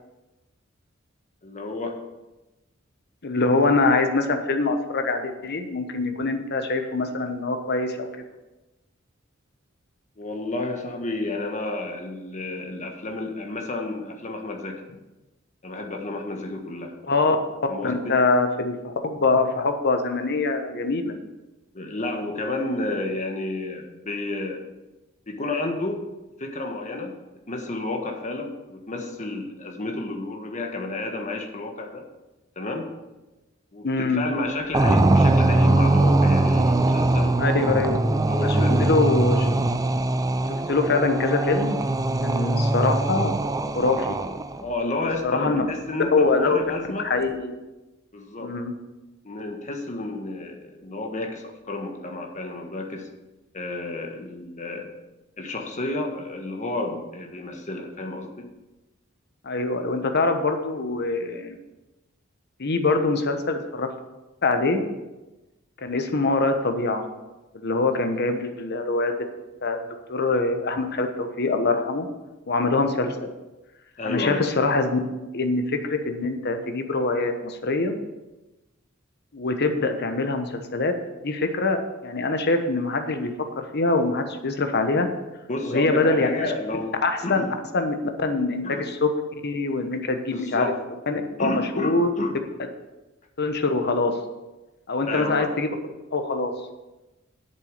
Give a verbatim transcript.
اللي هو اللي هو انا عايز مثلا فيلم اتفرج عليه، ممكن يكون انت شايفه مثلا ان هو كويس او كده. والله يا صاحبي يعني انا ال- الافلام ال- مثلا افلام احمد زكي، انا بحب افلام احمد زكي كلها. اه فاهم آه، انت قصدي؟ في في حقبه في حقبه زمنيه جميله. لا وكمان آه، يعني بي بيكون عنده فكره معينه بتمثل الواقع فعلا، وتمثل ازمته اللي بيمر بيها كبني ادم عايش في الواقع ده. تمام. وبتتفاعل مع امم. شكل حقيقي بشكل حقيقي مع الواقع، يعني مسلسل ايوه ايوه، انا شفت له افلام. شفت له فعلا كذا فيلم، يعني الصراحه خرافي. اه اللي هو يا اسطى الصراحه تحس ان انت هو بتمر لو فعلا بازمه. حقيقي. بالظبط. امم. إن تحس ان ان هو بيعكس افكار المجتمع فعلا، وبيعكس آه، ال- الشخصيه اللي هو بيمثلها. فاهم قصدي؟ ايوه ايوه، انت تعرف برضو آه، في برضو مسلسل اتفرجت عليه، كان اسمه ما وراء الطبيعه، اللي هو كان جايب الروايات بتاع الدكتور احمد خالد توفيق الله يرحمه، وعملوها مسلسل. انا ايوه شايف ايوه. الصراحه يا زميلي ان فكره ان انت تجيب روايات مصريه وتبدا تعملها مسلسلات، دي فكره يعني انا شايف ان محدش بيفكر فيها ومحدش بيصرف عليها. بص وهي اقول لك بدل على يعني انا حاجه شايف لو احسن احسن من مثلا انتاج السبكي، وان انت تجيب مش عارف بالظبط. فلان هو مشهور وتبدا تنشر وخلاص، او انت مثلا ايوه عايز تجيب او خلاص.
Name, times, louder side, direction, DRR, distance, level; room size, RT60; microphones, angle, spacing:
voice 1, 1.4-2.0 10.2-14.8 15.6-16.9 17.7-18.2 21.7-24.6 25.3-26.0 26.4-27.1 27.5-32.0 32.5-32.9 33.7-37.4 38.3-38.9 44.6-47.1 48.1-48.5 49.2-53.1 53.5-54.9 55.4-58.5 74.0-74.4 85.5-87.6 88.6-88.9 90.3-90.8 91.4-92.4 95.1-95.5, left 2 dB, 35° left, 3 dB, 1.4 m, -31 dB
voice 2, 3.2-8.1 17.1-17.4 17.8-21.1 33.8-34.3 37.4-38.0 38.4-39.5 40.7-41.8 42.2-43.4 43.7-44.1 45.2-45.6 46.1-46.6 47.0-47.5 48.4-48.7 59.4-61.6 62.6-63.9 64.4-64.8 65.8-67.0 67.5-69.2 69.6-69.8 70.1-72.1 72.5-73.3 74.0-75.0 75.3-77.9 79.3-80.9 81.2-85.1 85.6-86.5 87.0-87.5 87.7-89.1 89.4-90.7 91.1-91.2 91.4-92.1 93.4-94.1 94.9-95.7 96.1-96.5, left 3 dB, 55° left, 6 dB, 1.1 m, -24 dB
sound 1, 34.7-44.6, right 2 dB, 15° right, 0.5 m, -21 dB
8.1 x 7.1 x 6.7 m, 1.1 s
head